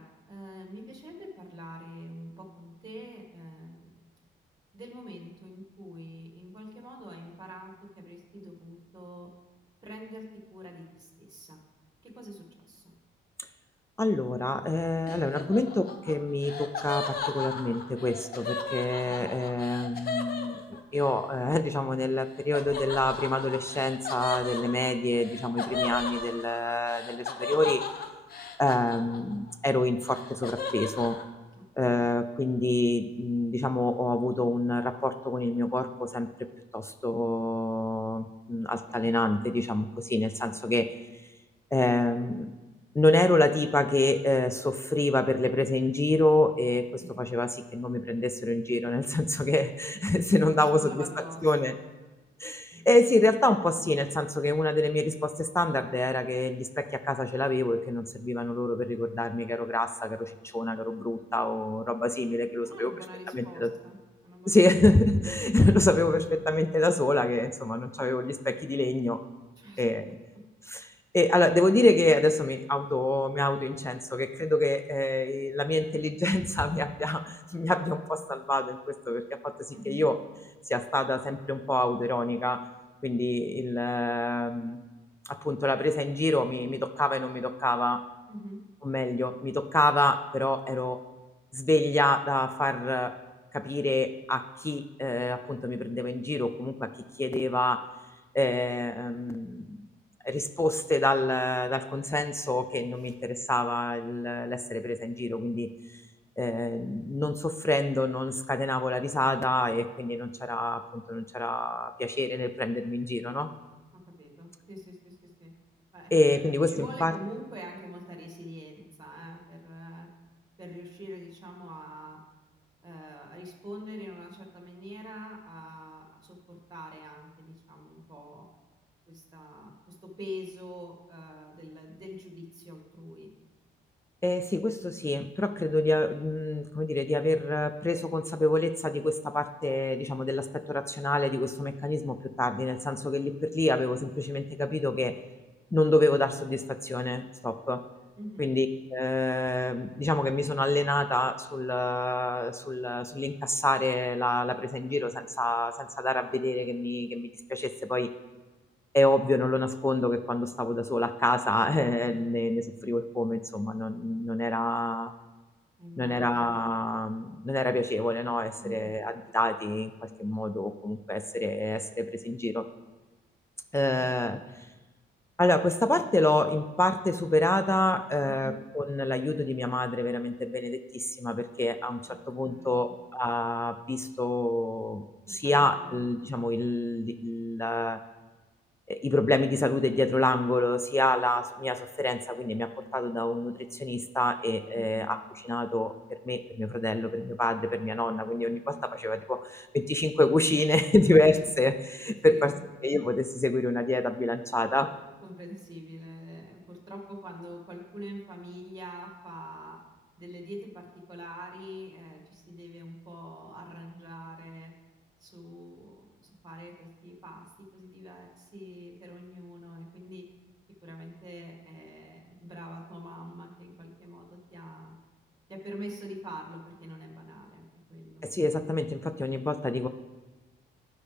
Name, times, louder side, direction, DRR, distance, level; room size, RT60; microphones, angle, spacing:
voice 1, 0.0-3.9 4.7-9.3 9.8-10.3 10.5-11.6 12.0-12.9 31.6-32.1 47.0-47.2 50.6-51.5 52.7-52.8 62.6-64.0 64.2-64.6 69.6-69.8 79.7-80.0 88.3-88.6 103.0-103.1 113.9-115.5 115.9-120.1 120.6-122.2 122.8-128.5 129.1-133.3 148.2-148.5 165.8-166.6 168.6-169.0 178.2-178.6 182.1-182.2 182.4-182.9 185.3-186.0 194.7-195.1 202.2-202.6 205.2-209.8 210.2-214.7 215.2-216.1 216.4-217.4 217.7-220.2 220.8-225.0 225.5-228.2, equal, 20° right, 0 dB, 1.9 m, -44 dB
voice 2, 14.0-20.6 20.9-27.8 28.6-31.2 31.8-41.0 41.7-42.5 42.9-50.9 51.4-51.7 52.4-62.9 63.3-63.7 64.5-69.2 69.8-70.2 70.7-80.2 80.7-82.7 83.0-84.8 85.3-88.0 88.8-91.0 91.5-93.2 93.5-96.9 97.2-97.8 98.3-99.9 100.2-106.0 106.4-113.5 116.1-117.1 134.2-145.2 145.7-147.8 148.4-158.1 158.9-165.1 166.0-169.9 170.2-172.6 173.7-174.4 175.4-188.0 188.9-202.5 202.8-204.9 228.2-229.9, left 2 dB, 15° left, 10 dB, 0.4 m, -27 dB
Laughter, 15.1-21.1 22.5-29.5 29.8-31.2, left 5 dB, 50° left, 0.9 m, -35 dB
12.0 x 5.3 x 3.4 m, 1.2 s
cardioid pair, 90°, 20 cm